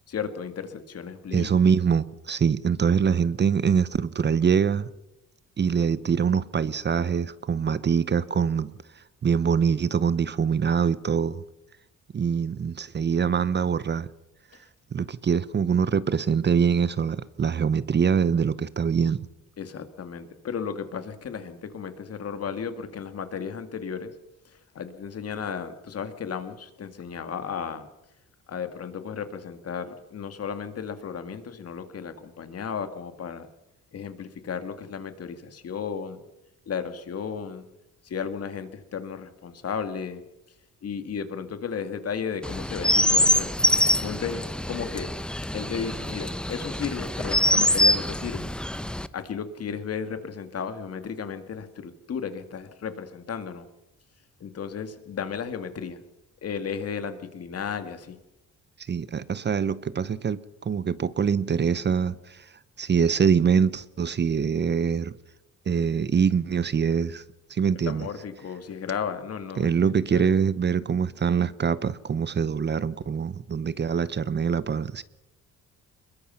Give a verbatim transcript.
¿cierto? Intersecciones Eso oblicuas. mismo, sí. Entonces la gente en, en estructural llega y le tira unos paisajes con maticas, con bien bonito, con difuminado y todo. Y enseguida manda a borrar. Lo que quiere es como que uno represente bien eso, la, la geometría de, de lo que está viendo. Exactamente. Pero lo que pasa es que la gente comete ese error válido porque en las materias anteriores a ti te enseñan a, tú sabes que el AMUS te enseñaba a, a de pronto pues representar no solamente el afloramiento, sino lo que le acompañaba, como para ejemplificar lo que es la meteorización, la erosión, si hay algún agente externo responsable, y, y de pronto que le des detalle de cómo se ve el tipo de suelo. Entonces es como que él te dice, mira, eso sirve, pero esta materia no te sirve. Aquí lo que quieres ver es representado geométricamente la estructura que estás representando, ¿no? Entonces, dame la geometría, el eje del anticlinal y así. Sí, a- o sea, lo que pasa es que a él como que poco le interesa si es sedimento, si es eh, ígneo, si es, ¿sí me entiendes? Metamórfico, si es grava, no, no, Él lo que él, quiere es ver cómo están las capas, cómo se doblaron, cómo, dónde queda la charnela para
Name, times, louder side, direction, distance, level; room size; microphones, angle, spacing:
voice 1, 0.1-1.5 19.6-24.1 24.7-27.9 28.5-33.5 33.9-36.2 36.7-37.6 38.0-40.2 40.8-43.6 44.0-45.1 45.5-48.5 49.1-53.6 54.4-56.0 56.4-58.2 67.8-70.2, left 6 dB, 55° left, 2.3 m, -34 dB
voice 2, 1.3-4.9 5.6-8.7 9.0-11.4 12.1-14.1 14.9-19.2 58.9-62.5 62.8-65.1 65.7-67.2 67.5-68.1 69.6-75.0, right 6 dB, 35° right, 0.8 m, -24 dB
Chirp tweet, 42.4-49.1, left 1 dB, 5° left, 0.8 m, -24 dB
23.5 x 21.5 x 5.8 m
cardioid pair, 90°, 30 cm